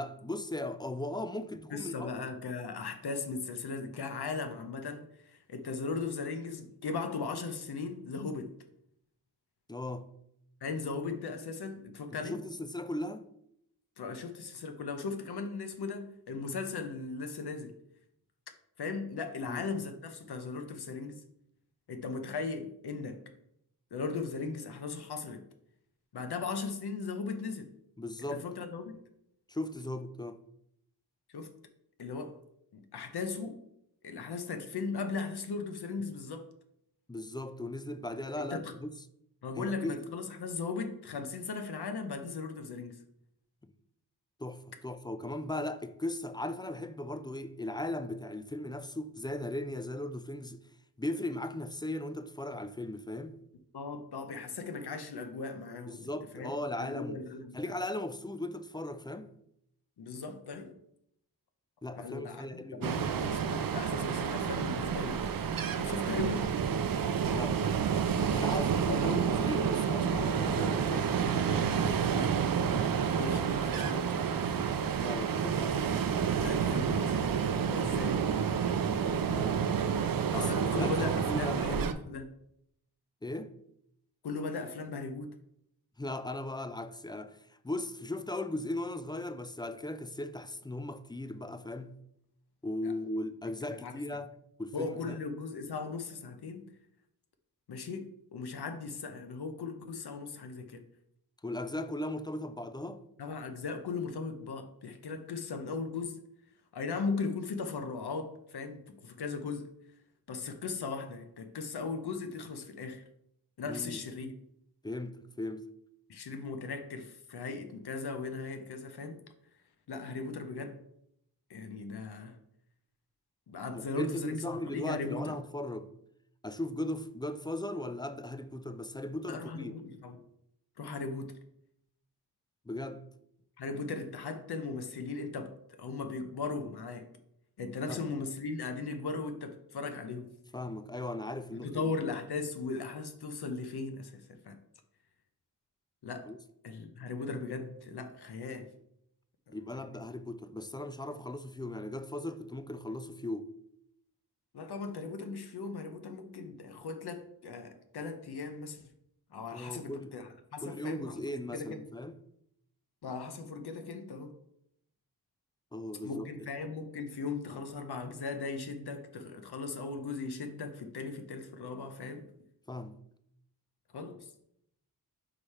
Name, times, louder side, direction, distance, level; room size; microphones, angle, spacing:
voice 1, 0.0-2.1 9.7-10.1 12.2-13.2 19.5-19.7 28.0-28.4 29.5-30.4 37.1-38.9 39.6-40.0 43.6-43.7 44.4-50.6 51.0-53.4 55.9-57.2 57.5-59.3 61.8-63.4 67.3-67.6 68.2-72.2 72.5-72.8 75.0-76.0 78.9-79.7 80.3-81.6 83.2-83.5 86.0-87.4 87.6-91.9 92.6-94.3 94.6-95.2 101.4-103.0 113.7-114.0 114.8-115.7 123.7-125.9 126.4-129.8 132.7-133.0 137.9-138.0 140.5-141.9 146.3-146.4 149.5-153.5 159.5-160.2 160.6-162.2 165.7-166.3 172.7-173.0, left 1 dB, 10° left, 0.3 m, -38 dB
voice 2, 1.7-8.5 10.6-12.4 14.0-17.7 18.8-21.2 21.9-23.3 23.9-25.4 26.1-27.7 28.3-29.0 31.3-31.5 32.0-32.4 32.7-33.6 34.0-36.5 38.4-38.7 39.4-43.0 53.7-57.6 60.0-60.8 62.0-65.3 65.8-66.6 68.9-69.1 72.1-72.3 73.0-74.4 76.4-77.2 77.7-78.2 80.3-82.3 84.2-85.3 92.8-92.9 93.7-94.0 94.7-96.7 97.7-100.8 103.2-106.2 106.7-109.7 110.3-113.0 113.6-114.3 116.1-119.2 119.9-120.8 121.5-122.4 123.5-125.4 129.3-130.2 130.8-131.4 133.6-137.1 137.6-140.3 141.5-144.6 146.0-146.3 146.6-148.7 149.5-149.6 154.5-158.8 159.3-161.2 161.5-161.8 163.0-164.3 166.0-172.3 173.9-174.3, left 4 dB, 80° left, 0.7 m, -38 dB
Ocean, 62.8-81.9, right 7 dB, 60° right, 0.5 m, -29 dB
5.0 x 4.9 x 4.2 m
wide cardioid pair, 90°, 39 cm